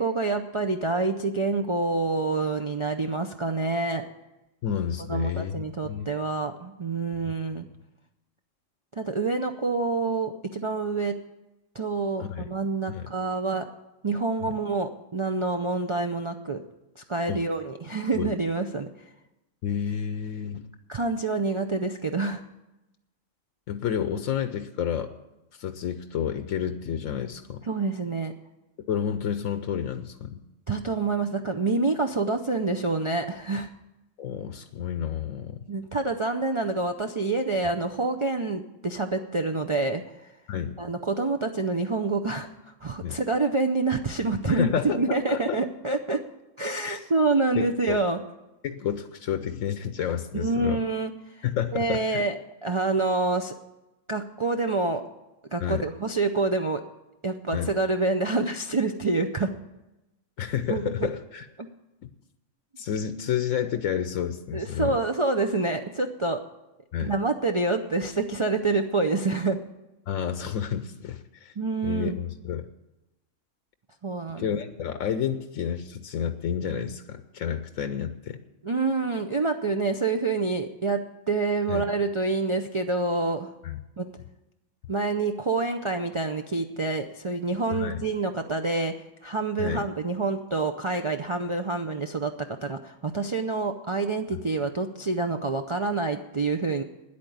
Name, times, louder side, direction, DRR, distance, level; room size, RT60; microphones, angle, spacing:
voice 1, 0.0-4.0 5.1-7.7 9.0-11.2 11.7-13.7 14.0-16.6 17.0-18.9 20.9-22.4 27.7-28.3 30.7-33.7 35.7-40.3 40.8-46.2 46.6-48.2 50.3-51.4 51.7-53.5 54.1-55.0 55.5-56.8 57.2-59.5 60.7-61.1 61.6-61.7 64.5-66.4 67.0-69.6 71.6-72.2 74.0-74.5 78.6-83.5 84.0-84.1 84.9-88.9 89.2-96.8, right 3 dB, 45° right, 4 dB, 0.4 m, -27 dB
voice 2, 4.6-6.1 7.3-7.4 12.2-12.5 12.9-13.1 14.4-14.5 17.3-17.4 18.1-18.3 19.6-20.7 23.7-25.1 25.5-27.6 28.9-30.4 34.2-35.6 40.5-40.8 43.0-43.2 44.4-45.6 46.8-47.0 47.5-48.0 48.6-50.8 51.4-52.2 55.6-55.8 57.5-57.7 60.4-61.5 62.0-62.1 62.8-65.0 66.9-67.1 70.1-71.5 71.8-72.7 74.4-78.4 81.7-81.8 83.6-83.8 87.7-88.0 89.6-89.8, left 8 dB, 80° left, 10 dB, 1.1 m, -30 dB
9.9 x 8.6 x 9.3 m, 0.98 s
omnidirectional pair, 1.4 m